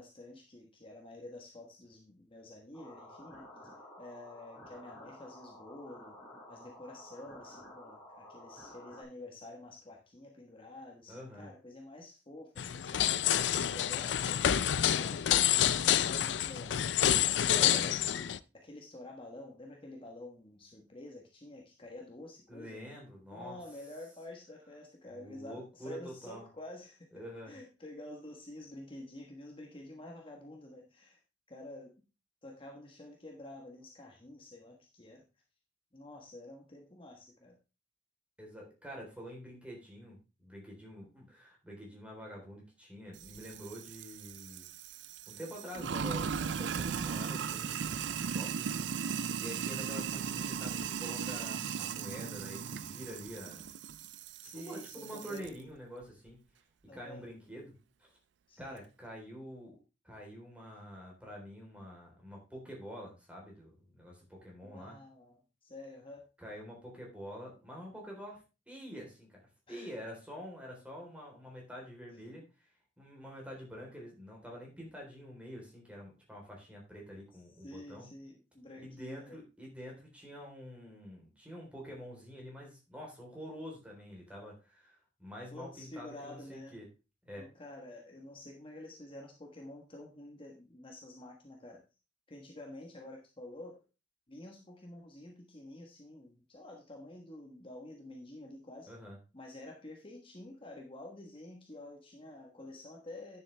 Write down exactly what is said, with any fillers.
bastante, que, que era a maioria das fotos dos meus amigos, enfim, né? É, que a minha mãe fazia os bolos, as decorações, assim, com aqueles feliz aniversário, umas plaquinhas penduradas, assim, uhum. Cara, coisa mais fofa. Aquele estourar balão, lembra aquele balão surpresa que tinha, que caía doce? Coisa? Lembro, nossa. Oh, melhor parte da festa, cara. Loucura total. Soco, quase. Uhum. Pegar os docinhos, os brinquedinhos, que vinha os brinquedinhos mais vagabundos, né? O cara tocava no chão e quebrava ali uns carrinhos, sei lá o que que era. Nossa, era um tempo massa, cara. Exato. Cara, falou em brinquedinho, brinquedinho, brinquedinho mais vagabundo que tinha, e me lembrou de um tempo atrás, né? E aí tinha daquelas maquininhas que coloca a moeda, daí vira ali a... Sim, tipo sim, uma torneirinha, um negócio assim, e tá cai bem. Um brinquedo. Cara, caiu, caiu uma, pra mim, uma, uma Pokébola, sabe? Do negócio do Pokémon lá. Ah, sério, hã? Caiu uma Pokébola, mas uma Pokébola feia, assim, cara, feia. Era só, um, era só uma, uma metade vermelha, uma metade branca, ele não tava nem pintadinho o meio, assim, que era tipo uma faixinha preta ali com um Sim, botão. sim, E branquinho, né? dentro, e dentro tinha um, tinha um Pokémonzinho ali, mas, nossa, horroroso também. Ele tava mais mal Todo pintado que não desfigurado, sei o né? quê. Ô, É, cara, eu não sei como é que eles fizeram os Pokémon tão ruins de- nessas máquinas, cara. Porque antigamente, agora que tu falou, vinha uns Pokémonzinho pequenininho, assim, sei lá, do tamanho do, da unha do mendinho ali, quase. aham. Mas era perfeitinho, cara, igual o desenho aqui, ó. Eu tinha a coleção até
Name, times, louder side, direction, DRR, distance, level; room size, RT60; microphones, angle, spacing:
voice 1, 0.0-6.2 6.5-13.4 13.7-16.8 17.3-18.2 18.5-22.8 23.3-31.2 31.5-32.0 32.4-35.2 35.9-37.6 54.4-55.5 56.9-57.2 58.5-58.8 64.7-66.3 69.7-69.9 77.5-79.4 85.5-86.8 87.4-91.8 92.3-93.8 94.3-98.9 99.3-103.4, left 1 dB, 30° left, 1 dB, 1.3 m, -49 dB
sound 1, 2.7-9.0, left 1 dB, 10° left, 3.8 m, -52 dB
voice 2, 11.1-11.5 17.5-18.0 22.5-23.6 25.1-26.5 27.1-27.5 38.4-44.7 45.3-48.7 49.4-53.6 54.5-56.4 56.9-58.1 58.6-59.8 60.0-65.0 66.4-69.4 69.7-72.7 73.0-78.1 78.7-86.9 87.3-87.5 98.9-99.2, equal, 5° right, -1 dB, 3.8 m, -47 dB
sound 2, 12.6-18.4, left 10 dB, 80° left, 0.5 m, -28 dB
Sink (filling or washing), 43.2-55.5, right 6 dB, 80° right, 0.5 m, -37 dB
10.0 x 7.2 x 3.4 m, 0.30 s
head